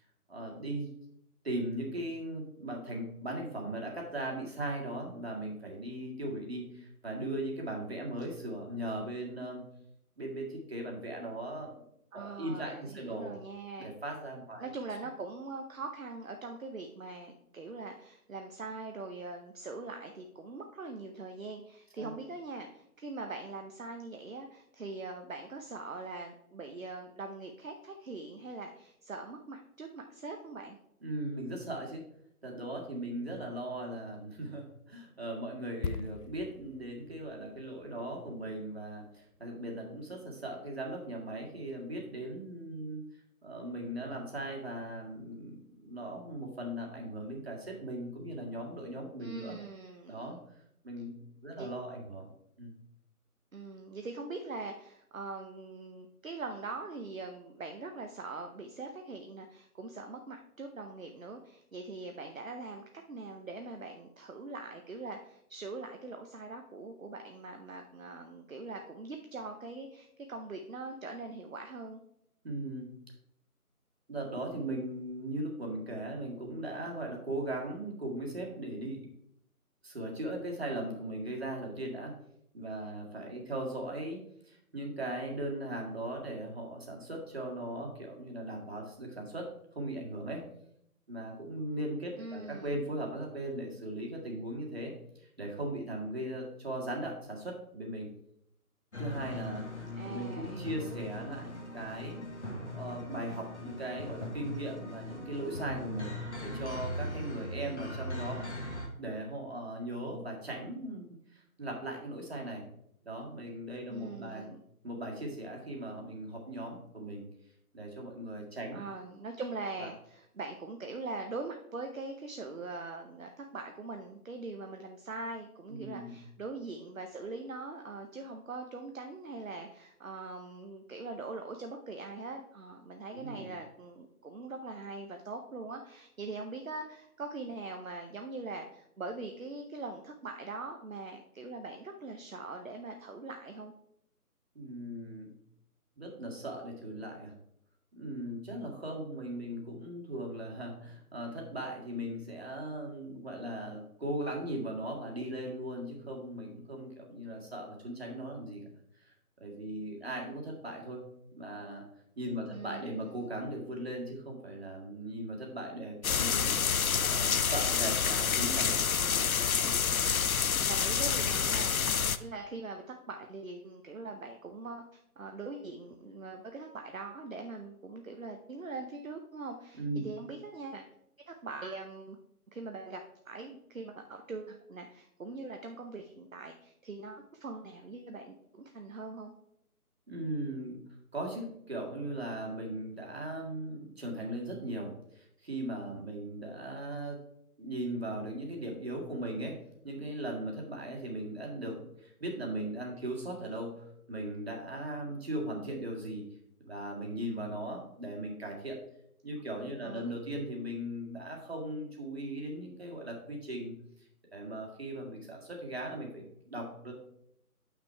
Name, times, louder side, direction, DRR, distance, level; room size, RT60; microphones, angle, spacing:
voice 1, 0.3-0.9 1.4-9.6 10.2-11.9 12.1-13.3 13.8-14.7 22.0-22.1 31.0-32.0 32.4-43.0 43.4-49.6 50.1-50.4 50.8-52.3 52.6-52.7 72.4-72.9 74.1-79.1 79.8-82.1 82.5-90.5 91.1-98.1 99.0-102.2 102.7-106.1 106.4-108.4 109.0-112.6 113.1-114.5 114.8-117.2 117.7-118.8 119.8-119.9 125.7-126.2 133.1-133.5 144.6-145.4 146.0-147.3 147.9-158.6 159.0-161.0 161.4-161.8 162.2-168.8 169.1-169.3 179.8-180.1 190.1-190.8 191.1-197.2 197.6-199.6 199.8-206.2 206.6-208.8 209.2-216.9, right 1 dB, 40° right, 0 dB, 1.9 m, -38 dB
voice 2, 12.1-13.9 14.6-30.8 49.2-50.3 51.6-51.7 53.5-72.0 92.2-92.7 99.9-101.1 113.9-114.6 118.7-143.7 162.5-162.8 163.1-163.3 170.0-171.9 172.2-180.9 181.3-182.2 182.5-189.3 209.7-210.2, right 3 dB, 60° right, 4 dB, 0.9 m, -42 dB
sound 1, 35.8-39.5 39.7-39.9, left 4 dB, 85° left, 0.9 m, -42 dB
sound 2, 98.9-108.9, left 1 dB, 50° left, 1.6 m, -40 dB
sound 3, 166.0-172.2, left 7 dB, 65° left, 0.6 m, -28 dB
7.5 x 6.0 x 4.5 m, 0.75 s
figure-of-eight pair, 175°, 45 cm